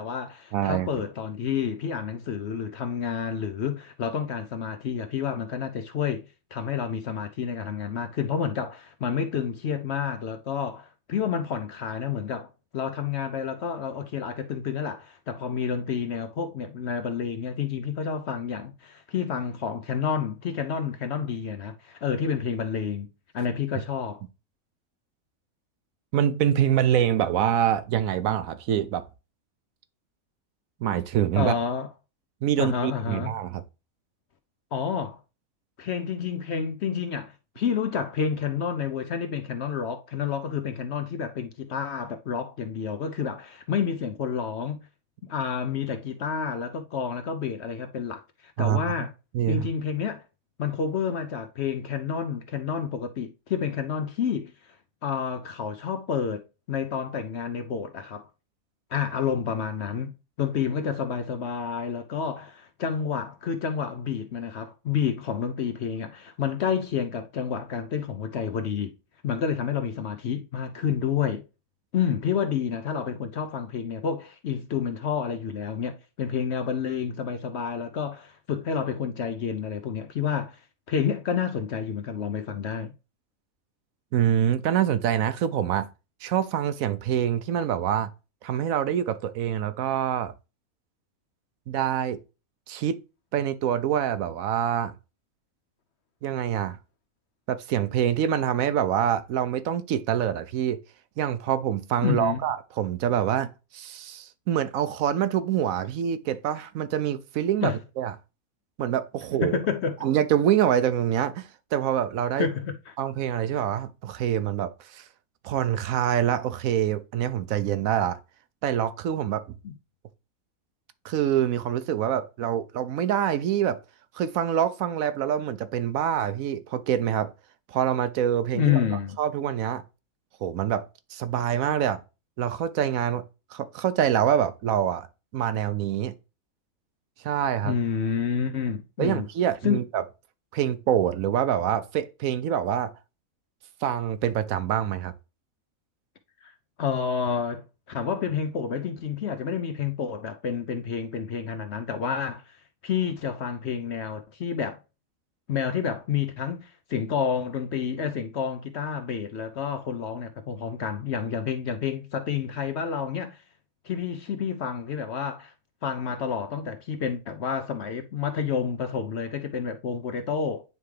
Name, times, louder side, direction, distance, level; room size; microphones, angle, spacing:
voice 1, 0.0-6.2 6.5-23.1 23.3-24.2 31.4-31.9 32.6-33.3 34.7-35.2 35.8-44.9 45.3-49.1 49.5-50.2 50.6-54.5 55.0-58.3 58.9-68.9 69.2-71.4 71.9-80.6 80.9-82.9 102.0-102.4 107.6-107.8 109.4-110.0 112.4-112.9 119.6-119.7 128.5-129.2 137.6-139.3 139.6-139.8 146.4-146.5 146.8-152.6 152.8-154.8 155.5-163.4 163.8-165.5 165.8-170.6, left 7 dB, 60° left, 0.8 m, -29 dB
voice 2, 0.5-0.9 26.1-29.1 30.8-31.5 32.4-33.6 48.6-48.8 49.3-49.7 84.1-85.9 86.2-88.1 88.4-90.3 91.7-92.2 92.7-93.0 93.3-94.9 96.2-96.8 97.5-100.8 101.2-108.1 108.8-109.6 110.0-112.5 113.0-115.0 115.4-118.2 118.6-119.4 121.0-123.8 124.1-127.3 127.7-129.8 130.4-130.8 131.1-132.0 132.4-133.2 133.5-135.1 135.3-136.1 137.2-137.7 139.0-140.0 140.5-142.9 143.8-145.1, right 10 dB, 75° right, 1.0 m, -25 dB
9.4 x 3.5 x 3.2 m
omnidirectional pair, 1.5 m